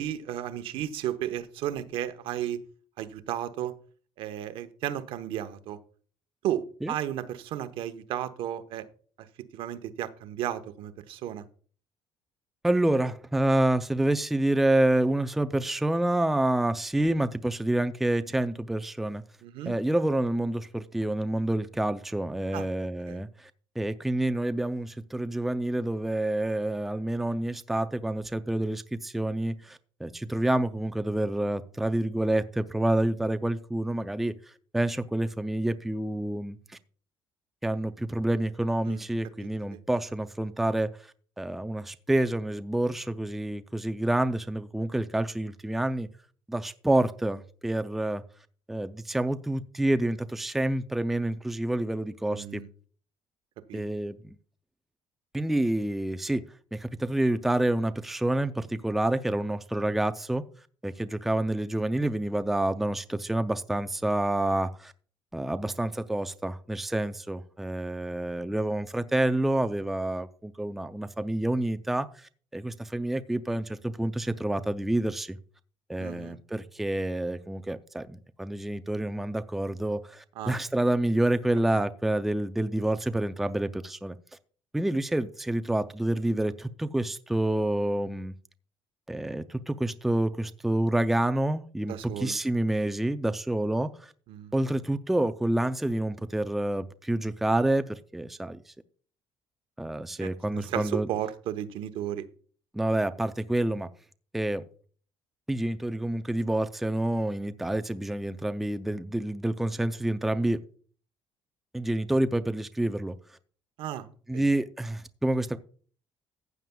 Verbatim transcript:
di, uhm, amicizie o persone che hai aiutato, ehm, e ti hanno cambiato. Tu Sì. hai una persona che hai aiutato e effettivamente ti ha cambiato come persona? Allora, uhm, se dovessi dire una sola persona sì, ma ti posso dire anche cento persone. Mh-mh. Ehm, io lavoro nel mondo sportivo, nel mondo del calcio, Ah, okay. ehm, e quindi noi abbiamo un settore giovanile dove, ehm, almeno ogni estate, quando c'è il periodo delle iscrizioni, ehm, ci troviamo comunque a dover, tra virgolette, "provare ad aiutare" qualcuno, magari penso a quelle famiglie più che hanno più problemi Mh, economici e quindi capito, sì. non possono affrontare, ehm, una spesa, un esborso così così grande, essendo che comunque il calcio negli ultimi anni, da sport per, ehm, diciamo tutti, è diventato sempre meno inclusivo a livello di costi. Mh, capito. Ehm, quindi sì, mi è capitato di aiutare una persona in particolare che era un nostro ragazzo, ehm, che giocava nelle giovanili e veniva da da una situazione abbastanza Uhm, abbastanza tosta, nel senso, ehm, lui aveva un fratello, aveva comunque una una famiglia unita e questa famiglia qui poi a un certo punto si è trovata a dividersi, Mh-mh. ehm, perché comunque sai, quando i genitori non van d'accordo la Ah, strada migliore è quella quella del del divorzio per entrambe le persone. Quindi lui si è si è ritrovato a dover vivere tutto questo mhmm, ehm, tutto questo questo uragano da in solo. pochissimi mesi da solo. Mh. Oltretutto con l'ansia di non poter più giocare perché sai se ehm, se Eh, quando senza il quando supporto dei genitori. no vabbè, a parte quello, ma se i genitori comunque divorziano in Italia c'è bisogno di entrambi del del del consenso di entrambi i genitori poi per riscriverlo. Ah, okay. Quindi siccome questa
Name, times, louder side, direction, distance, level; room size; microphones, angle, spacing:
voice 1, 0.0-2.6 3.0-3.8 4.2-5.8 6.4-8.8 9.2-9.3 9.5-11.4 19.4-19.7 22.5-22.7 23.1-23.2 38.9-39.0 39.4-39.8 52.3-52.7 53.7-53.8 76.0-76.4 80.4-80.6 91.9-92.4 94.3-94.5 100.2-102.3 113.8-114.1 114.3-114.5, right 11 dB, 65° right, 0.9 m, -34 dB
voice 2, 12.6-19.2 19.7-23.5 23.8-34.3 34.7-36.6 37.6-40.9 41.4-46.1 46.5-48.2 48.7-52.6 53.7-54.4 55.3-56.4 56.7-60.4 60.8-64.9 65.3-75.4 75.9-84.2 84.7-88.3 89.1-94.1 94.5-98.7 99.8-101.1 102.7-103.9 104.3-104.6 105.5-110.6 111.7-113.2 114.3-115.6, right 1 dB, ahead, 0.4 m, -28 dB
15.0 x 9.2 x 2.3 m
cardioid pair, 180°, 10 cm